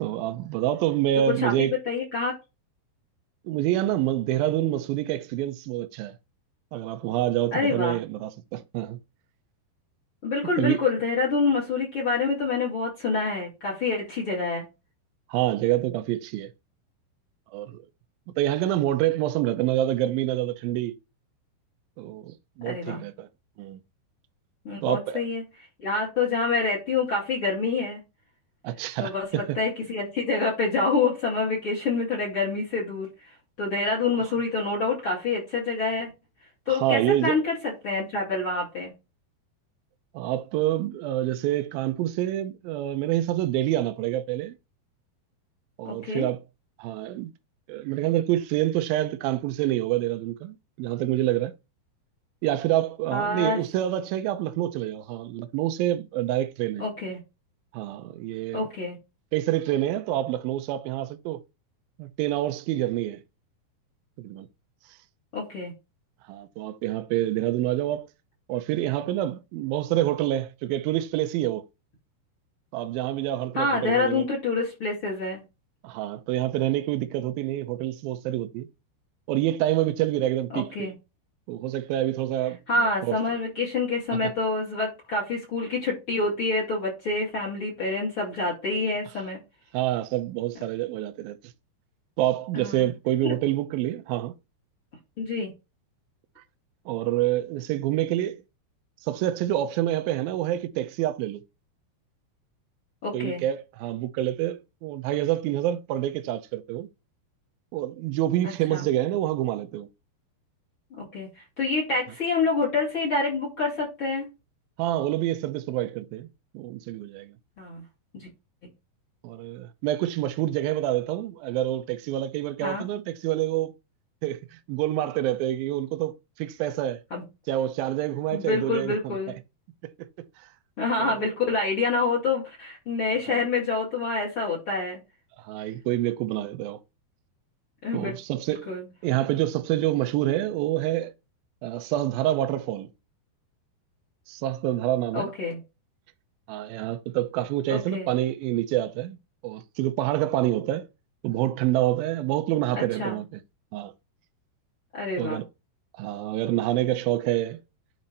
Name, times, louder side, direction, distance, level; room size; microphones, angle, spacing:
voice 1, 0.0-1.7 3.5-6.2 6.7-9.0 10.6-10.8 15.3-16.5 17.5-17.8 18.4-20.9 22.0-23.3 23.6-23.8 24.8-25.2 28.6-29.6 36.7-37.4 40.1-44.5 45.8-46.4 46.8-47.3 47.7-51.5 52.4-56.9 57.7-58.7 59.3-61.4 62.0-63.2 64.2-64.5 66.3-68.1 68.5-71.6 72.7-74.3 75.8-78.7 79.3-80.9 81.5-83.2 84.1-84.3 89.7-91.4 92.2-94.3 96.9-98.4 99.0-101.4 103.1-106.9 107.7-109.9 114.8-116.3 116.5-117.3 119.2-123.7 124.2-127.0 127.5-129.2 131.0-131.3 133.3-133.5 135.4-136.8 137.9-138.7 139.0-141.1 141.6-142.9 144.3-145.3 146.5-149.2 149.4-150.9 151.2-153.4 153.7-153.9 155.2-155.5 156.0-157.6, right 14 dB, 80° right, 2.3 m, -27 dB
voice 2, 1.3-2.3 7.5-8.0 10.2-14.6 22.6-23.0 24.6-25.4 25.8-28.0 29.0-33.1 33.6-36.1 36.7-38.9 45.8-46.2 53.1-53.6 56.8-57.2 58.5-59.0 65.3-65.7 73.5-75.4 80.5-80.9 82.7-89.4 92.5-92.9 93.2-93.3 95.2-95.5 103.0-103.4 108.4-108.8 111.0-111.3 111.6-114.3 117.6-117.8 118.1-118.3 122.6-122.8 127.1-127.2 128.3-129.3 130.8-135.0 137.8-138.1 138.7-138.8 145.1-145.6 147.7-148.1 152.7-153.2 154.9-155.4, left 3 dB, 35° left, 2.9 m, -27 dB
10.5 x 4.2 x 4.1 m
omnidirectional pair, 4.8 m